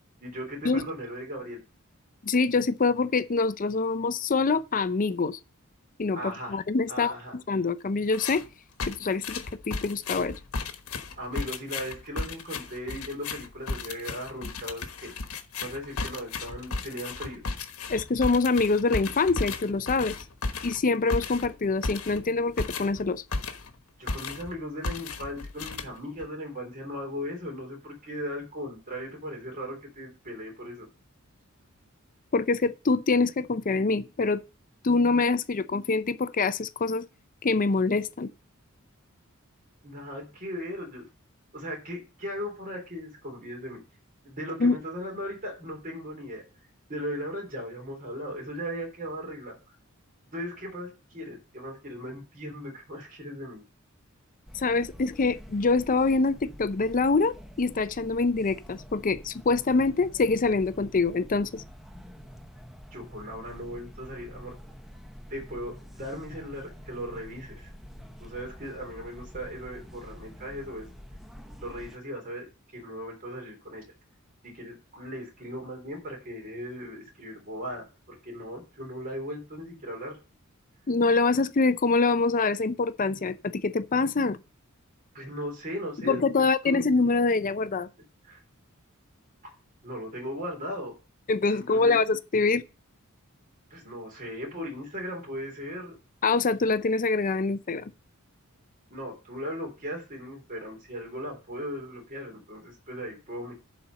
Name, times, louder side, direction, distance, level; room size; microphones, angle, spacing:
voice 1, 0.2-1.6 6.1-6.6 6.9-7.4 11.2-15.1 15.6-17.4 24.0-30.9 39.8-41.0 41.5-43.8 44.2-46.4 46.9-49.8 50.3-53.6 62.9-64.5 65.3-67.7 68.2-70.9 71.6-73.8 74.4-80.2 85.1-86.8 88.2-88.4 89.4-89.5 89.8-90.9 91.6-92.0 93.7-96.0 98.9-103.5, equal, 40° right, 3.6 m, -37 dB
voice 2, 2.2-5.4 6.0-8.4 8.9-10.4 17.9-20.2 20.6-23.2 32.3-34.4 34.8-37.0 37.4-38.3 44.6-44.8 54.6-61.6 80.9-84.4 86.1-87.9 91.3-92.6 96.2-97.8, left 3 dB, 40° left, 0.5 m, -25 dB
sound 1, 8.1-8.5 8.8-23.8 24.1-24.5 24.8-26.2, left 3 dB, 80° left, 1.2 m, -35 dB
sound 2, 54.5-72.0, equal, ahead, 0.8 m, -47 dB
11.0 x 4.3 x 6.4 m
head